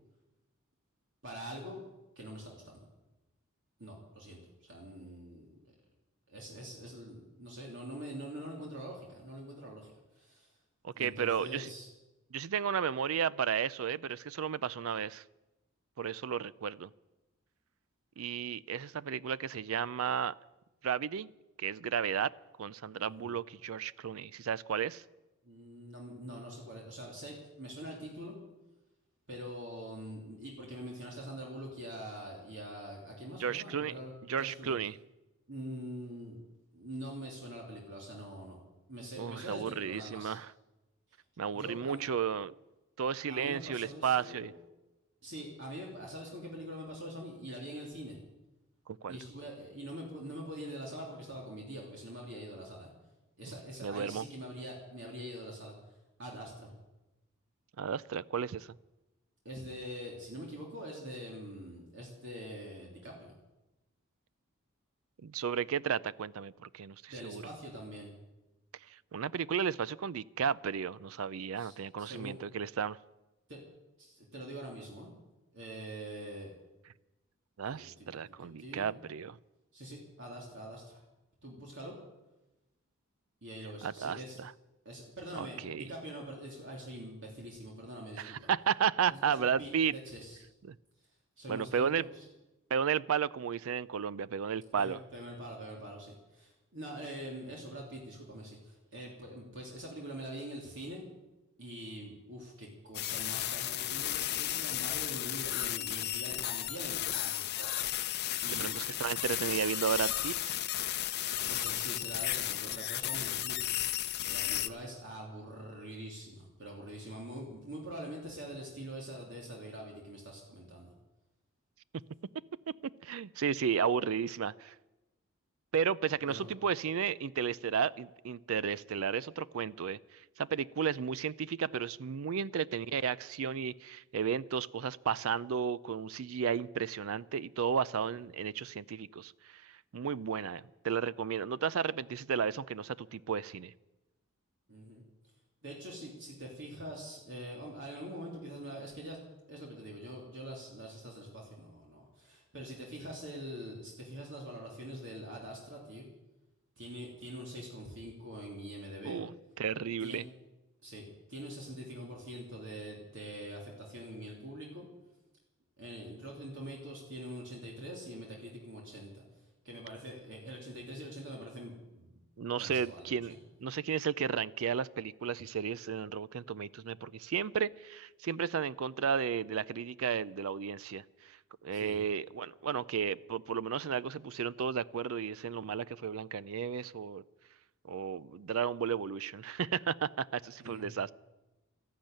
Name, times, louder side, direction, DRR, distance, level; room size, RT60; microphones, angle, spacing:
voice 1, 1.2-1.8 2.2-2.8 3.8-5.5 6.3-10.5 10.9-11.9 23.0-23.4 25.4-28.3 29.3-34.7 35.5-36.4 36.7-38.6 38.9-40.4 41.5-42.0 43.3-44.6 45.2-48.2 49.1-52.9 53.4-55.7 56.2-56.7 59.4-63.3 67.1-68.1 71.5-72.4 73.5-73.6 74.0-75.1 75.5-76.5 77.7-78.1 78.4-78.9 79.7-81.0 81.4-81.9 83.4-84.4 84.8-88.5 89.1-90.4 91.4-92.2 94.8-101.1 101.6-107.7 108.4-108.9 111.2-113.7 113.9-120.9 126.3-126.5 144.7-145.0 145.6-149.2 149.5-156.1 156.8-159.2 160.0-160.2 160.8-164.8 165.8-169.2 169.6-172.1 172.6-173.4 181.7-182.0 190.6-190.9, equal, 65° right, -1 dB, 3.1 m, -44 dB
voice 2, 10.8-11.7 12.3-15.2 16.0-16.9 18.2-20.3 20.8-21.3 21.6-22.3 22.6-25.0 33.4-33.9 34.3-35.0 39.2-40.5 41.4-42.5 43.0-44.5 48.9-49.2 53.8-54.2 57.8-58.7 65.2-67.4 69.1-73.0 77.6-79.4 83.8-84.5 85.4-85.9 88.2-89.9 90.6-90.8 91.5-92.0 92.7-95.0 108.5-110.6 122.8-124.7 125.7-130.0 130.4-143.7 159.0-159.3 159.6-160.2 172.4-173.4 173.6-181.4 181.6-187.2 187.8-191.1, right 7 dB, 90° right, 20 dB, 0.4 m, -33 dB
sound 1, 102.9-114.7, left 13 dB, 50° left, 0.6 m, -34 dB
13.5 x 12.0 x 9.0 m, 1.0 s
head